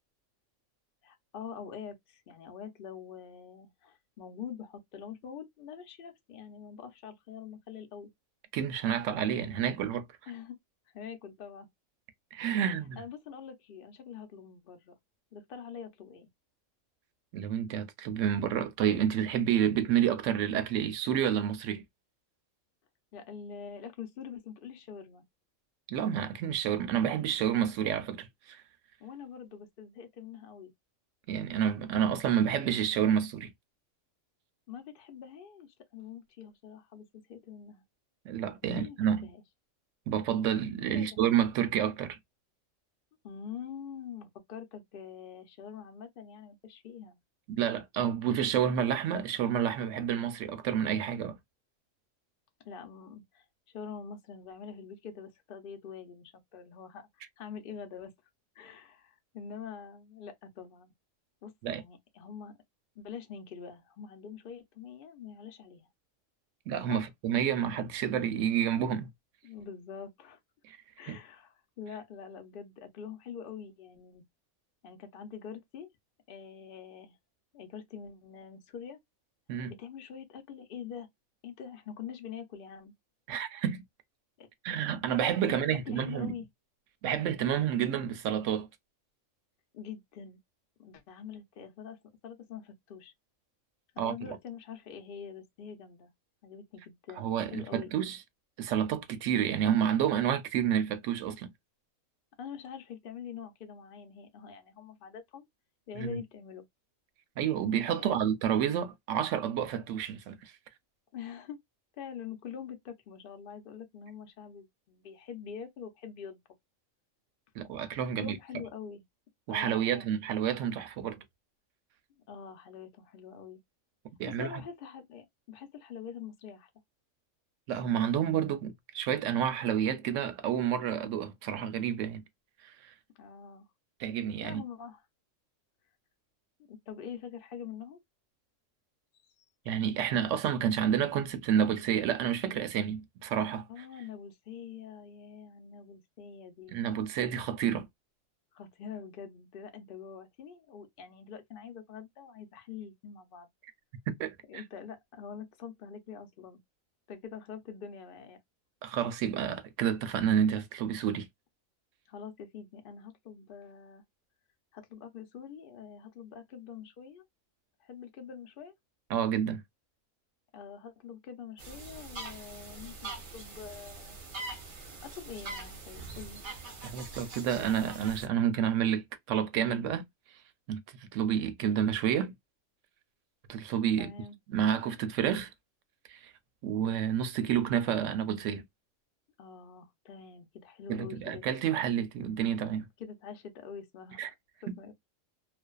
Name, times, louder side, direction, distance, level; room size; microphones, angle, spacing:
voice 1, 1.0-8.1 10.3-10.6 10.9-11.7 13.0-14.9 15.3-16.3 23.1-25.2 29.0-30.7 34.7-37.8 38.6-39.4 40.9-41.1 43.2-47.2 52.6-58.1 58.5-60.9 61.4-62.5 63.0-65.9 66.9-67.1 69.4-70.4 71.0-74.2 74.8-75.9 76.3-77.2 77.5-79.0 79.7-81.1 81.4-82.9 84.4-84.5 85.5-86.5 89.7-90.4 90.8-92.0 92.2-93.1 93.9-96.1 96.4-97.3 97.5-97.9 102.4-105.5 105.9-106.7 107.9-108.3 111.1-111.6 112.0-116.4 118.2-119.0 119.5-120.1 122.3-123.6 124.3-126.7 133.2-133.7 134.4-135.1 136.7-138.0 139.6-139.7 143.7-146.8 148.5-153.5 154.5-156.6 157.1-158.4 162.1-164.0 164.7-167.2 167.8-168.7 170.5-174.2 175.0-176.4 184.0-184.4 189.4-191.5 193.0-194.3 194.6-194.9, left 7 dB, 55° left, 0.7 m, -45 dB
voice 2, 8.5-10.0 12.3-13.0 17.3-21.8 25.9-28.6 31.3-33.5 38.2-39.2 40.1-42.2 47.5-51.4 61.6-61.8 66.7-69.1 70.6-70.8 71.1-71.2 79.5-79.7 83.3-83.8 84.6-86.3 87.0-88.7 94.0-94.1 97.2-98.2 98.6-101.5 106.0-106.2 107.4-110.4 117.6-118.4 119.5-121.2 124.2-124.6 127.7-132.2 132.6-132.9 134.0-134.6 139.7-143.8 146.7-147.9 154.1-154.4 158.8-161.3 169.1-169.6 176.9-180.0 180.7-182.3 183.5-184.1 184.5-185.5 186.1-186.3 186.6-188.6 190.9-192.9 194.2-194.3 194.7-194.8, right 9 dB, 75° right, 0.9 m, -29 dB
sound 1, 171.6-178.3, right 3 dB, 45° right, 0.8 m, -43 dB
2.5 x 2.2 x 2.3 m
omnidirectional pair, 1.4 m